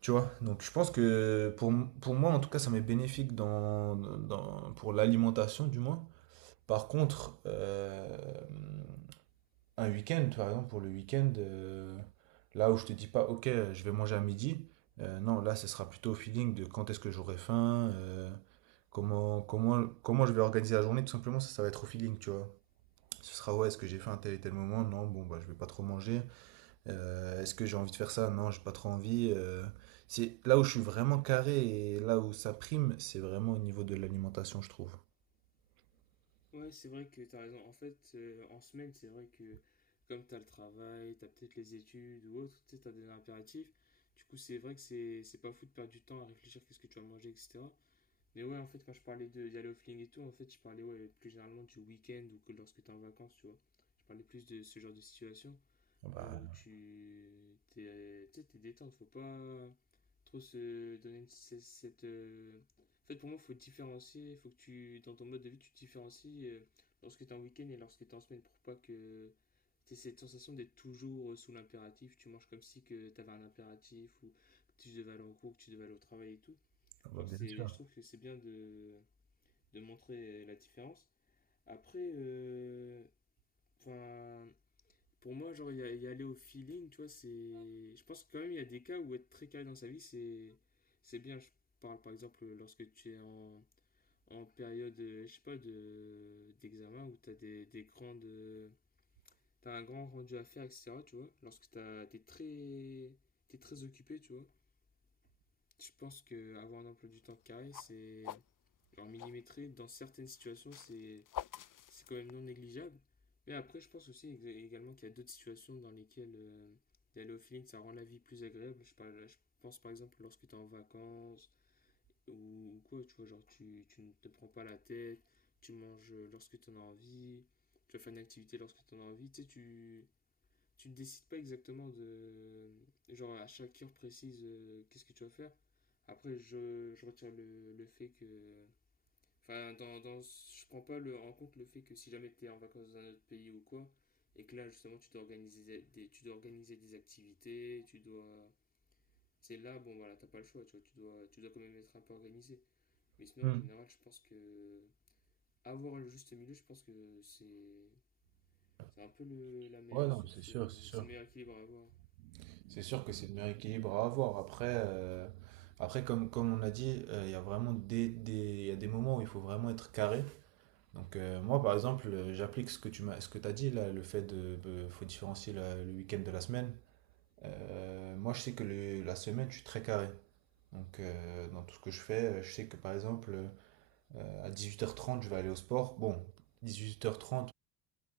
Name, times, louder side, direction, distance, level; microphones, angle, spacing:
voice 1, 0.0-9.2 9.8-22.6 23.1-35.0 56.0-56.6 77.0-77.7 153.4-153.7 158.8-158.9 159.9-161.1 162.2-170.4 170.9-176.8 177.4-180.2 180.7-183.8 184.1-186.3 186.6-187.5, right 20 dB, 80° right, 0.6 m, -35 dB
voice 2, 36.5-48.1 48.3-53.6 54.1-59.8 60.3-69.4 69.9-76.6 77.2-79.1 79.7-81.1 81.7-83.1 83.8-84.6 84.8-91.5 91.8-93.7 94.0-98.8 99.3-99.4 99.6-103.2 103.5-104.5 105.8-108.4 108.9-111.3 111.9-113.1 113.5-116.8 117.1-121.9 122.3-127.5 127.9-130.1 130.8-135.6 136.1-138.7 139.4-144.0 144.3-148.6 149.4-152.6 153.2-154.9 155.6-158.0 159.0-160.1 160.5-162.0 163.1-163.2, left 3 dB, 20° left, 4.0 m, -51 dB
sound 1, 107.2-109.4 110.3-112.7, left 11 dB, 40° left, 1.4 m, -47 dB
hypercardioid pair, 60°, 49 cm